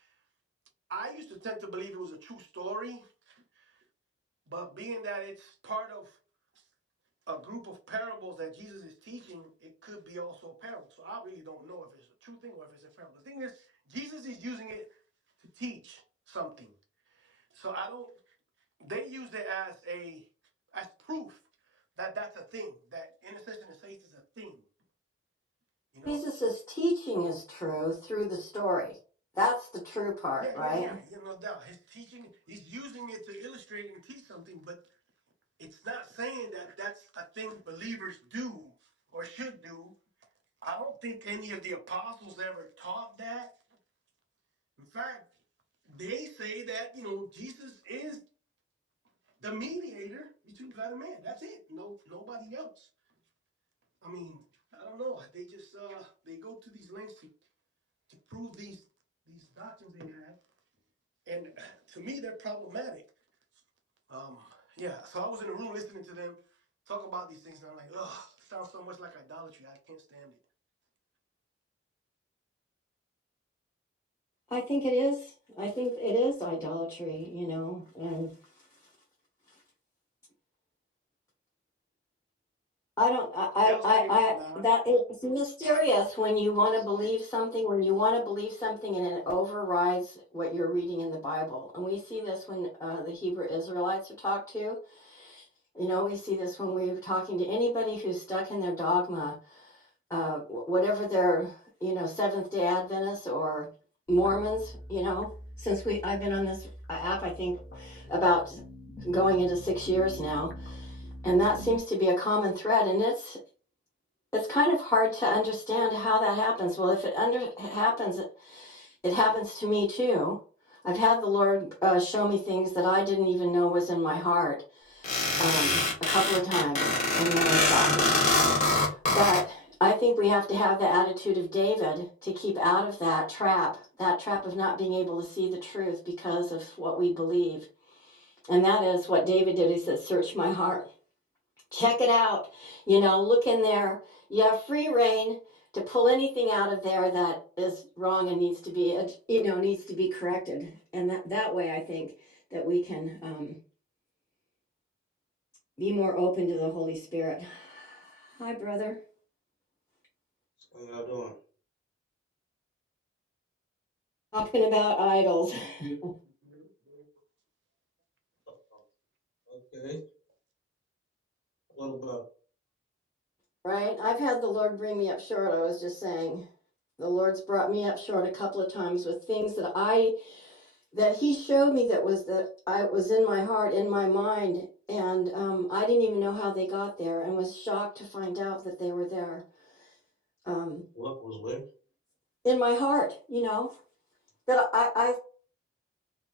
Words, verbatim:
I used to tend to believe it was a true story, but being that it's part of a group of parables that Jesus is teaching, it could be also a parable. So I really don't know if it's a true thing or if it's a parable. The thing is, Jesus is using it to teach something. So I don't, they use it as a, as proof that that's a thing, that intercession and faith is a thing. You know? Jesus' teaching is true through the story. That's the true part, yeah, right? Yeah, yeah, no doubt. His teaching, he's using it to illustrate and teach something, but it's not saying that that's a thing believers do or should do. I don't think any of the apostles ever taught that. In fact, they say that, you know, Jesus is the mediator between God and man. That's it. No, nobody else. I mean, I don't know. They just uh, they go to these lengths to, to prove these these doctrines they have, and to me, they're problematic. Um, yeah. So I was in a room listening to them talk about these things, and I'm like, ugh, it sounds so much like idolatry. I can't stand it. I think it is. I think it is idolatry, you know, and I don't, I, I, I, I that it's mysterious when you want to believe something, when you want to believe something and it overrides what you're reading in the Bible. And we see this when uh, the Hebrew Israelites are talked to. You know, we see this when we're talking to anybody who's stuck in their dogma, uh, whatever they're, you know, Seventh-day Adventists or Mormons, you know, since we I've been on this app, I think about going into six years now, and that seems to be a common thread, and it's it's kind of hard to understand how that happens. Well, if it under happens, it, it happens to me too. I've had the Lord uh, show me things that I didn't even know was in my heart um, a couple of times, and then I thought, but I think we have to have the attitude of David to keep out of that trap, that trap of not being able to see the truth because of what we believe. And that is what David did. He said, search my heart. Check it out. You know, look in there. You have free reign to pull anything out of there that is wrong and needs to be, you know, needs to be corrected. And that, that way I think that we can um, be more open to the Holy Spirit. Hi, brother. How y'all doing? Talking about idols. Okay. What about? Right. I've had the Lord bring me up short. I was just saying, the Lord's brought me up short a couple of times with things that I, that He showed me that was that I was in my heart, in my mind, and um, I didn't even know how they got there, and was shocked to find out that they were there. Um, what was where? In my heart, you know, that I, I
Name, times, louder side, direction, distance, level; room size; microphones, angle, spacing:
voice 1, 0.9-3.1 4.5-6.1 7.3-13.5 13.9-14.9 15.6-16.0 16.3-16.7 17.6-18.1 18.8-20.2 20.7-21.4 22.0-24.5 25.9-26.2 30.4-34.8 35.6-38.7 39.1-39.9 40.6-43.5 44.9-45.2 45.9-48.2 49.4-52.9 54.0-54.4 54.7-57.1 58.3-58.8 59.3-60.3 61.3-63.0 64.1-66.4 66.9-70.3 83.6-84.6 166.4-167.0, right 3 dB, 80° right, 0.8 m, -40 dB
voice 2, 26.0-28.9 29.4-31.0 74.5-78.3 83.0-95.4 95.7-99.7 100.1-103.7 104.1-105.3 105.6-108.6 109.0-111.0 111.2-113.4 114.3-120.4 120.8-128.2 128.5-137.7 138.0-140.8 141.7-145.4 145.7-152.1 152.5-153.6 155.8-158.9 164.3-166.1 173.6-176.4 177.0-180.6 180.9-189.4 190.5-190.8 192.4-193.7 194.5-195.2, left 1 dB, 15° left, 0.8 m, -28 dB
sound 1, 104.1-111.8, equal, 65° left, 1.0 m, -44 dB
sound 2, 125.0-129.4, left 2 dB, 40° left, 1.1 m, -25 dB
voice 3, 160.7-161.3 168.7-168.8 169.5-170.0 171.7-172.2 190.9-191.6, right 1 dB, 85° left, 1.6 m, -38 dB
3.7 x 2.4 x 2.5 m
head